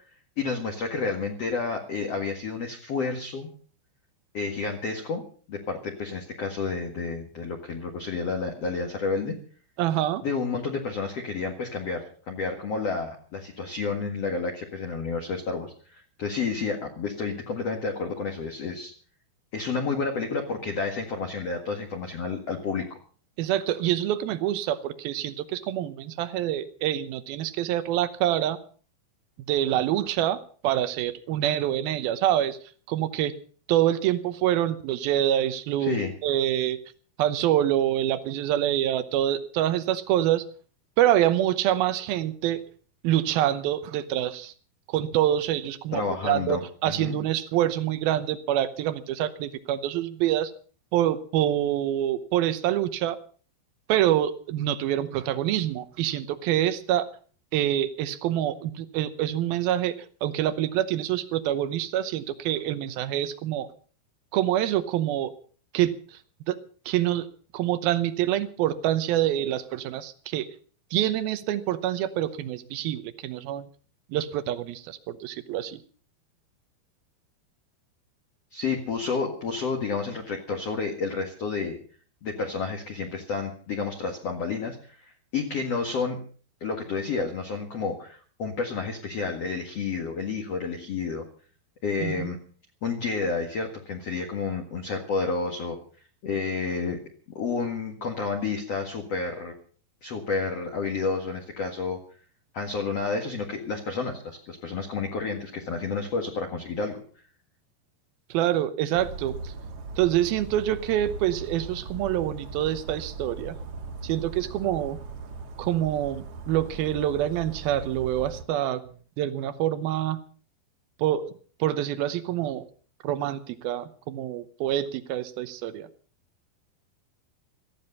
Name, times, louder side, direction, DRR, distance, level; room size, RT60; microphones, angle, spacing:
voice 1, 0.4-3.5 4.3-9.4 10.2-18.9 19.5-23.0 35.8-36.1 45.9-47.2 78.5-81.8 82.2-86.2 86.6-91.2 91.8-92.4 92.8-95.8 96.2-97.0 97.3-99.5 100.0-102.0 102.5-107.0, left 4 dB, 50° left, 2 dB, 2.1 m, -30 dB
voice 2, 9.8-10.2 23.4-28.6 29.5-32.6 32.9-33.3 33.7-36.0 36.2-36.8 37.2-40.4 41.0-42.6 43.0-44.5 44.9-50.5 50.9-53.2 53.9-57.1 57.5-60.0 60.2-63.7 64.3-65.3 65.7-65.9 66.5-66.6 66.9-67.3 67.5-70.5 70.9-73.7 74.1-75.8 92.0-92.3 108.3-109.5 110.0-113.6 114.0-115.0 115.6-118.8 119.2-120.2 121.0-121.3 121.6-122.6 123.0-125.9, right 12 dB, 75° right, 12 dB, 2.3 m, -26 dB
Bird vocalization bird call bird song, 108.9-118.4, right 4 dB, 55° right, 2.3 m, -39 dB
17.5 x 14.0 x 5.5 m, 0.42 s
omnidirectional pair, 5.2 m